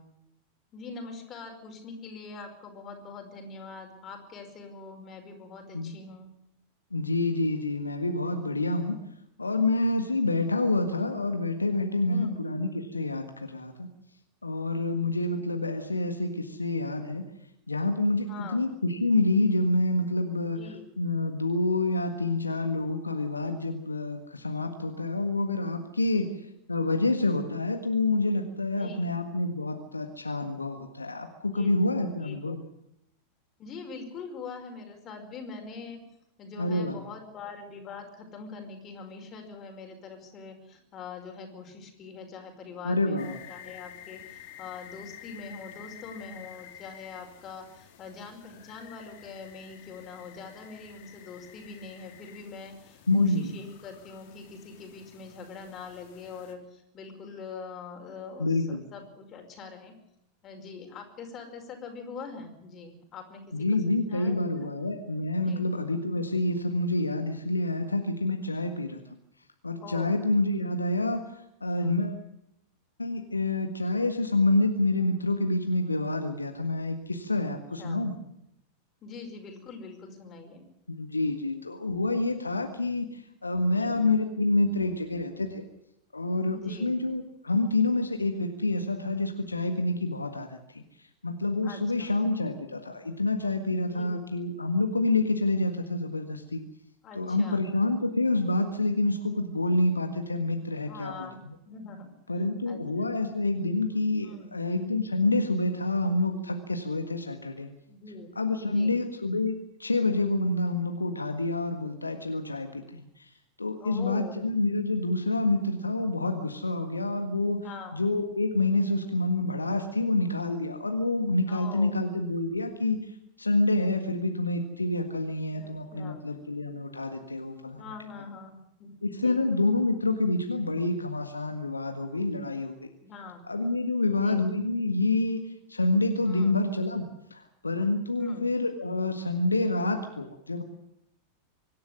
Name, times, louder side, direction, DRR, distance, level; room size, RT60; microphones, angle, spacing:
voice 1, 0.7-6.3 12.0-12.4 18.2-18.6 20.5-20.9 26.2-26.4 28.7-29.2 31.5-32.8 33.6-36.0 36.4-59.9 60.4-63.4 63.7-64.7 65.4-65.6 69.8-70.1 71.8-72.0 77.8-78.0 79.0-80.6 83.6-84.0 86.5-86.9 91.6-92.2 93.8-94.3 97.0-97.6 100.9-102.1 102.6-103.1 104.2-104.6 107.9-108.3 108.6-109.0 113.8-114.5 117.5-118.0 121.5-122.0 125.5-126.3 127.8-129.4 133.0-133.5 134.1-134.5 136.2-136.6 138.1-138.5, left 4 dB, 30° left, 4 dB, 5.1 m, -43 dB
voice 2, 6.9-9.0 9.4-13.9 14.4-17.3 17.7-20.6 21.0-26.3 26.7-32.6 36.6-37.0 42.8-43.4 53.1-53.5 58.4-58.8 63.5-69.0 69.6-71.2 71.6-72.2 73.0-78.2 80.9-85.6 86.1-90.8 91.2-96.6 97.1-101.5 102.3-107.7 108.3-113.3 113.6-117.6 117.9-123.0 123.4-127.8 129.0-132.8 133.5-140.6, left 2 dB, 80° left, 6 dB, 1.7 m, -27 dB
sound 1, 43.2-56.5, left 11 dB, 50° left, 3.4 m, -50 dB
25.0 x 11.5 x 9.9 m, 0.81 s
figure-of-eight pair, 90°, 0 cm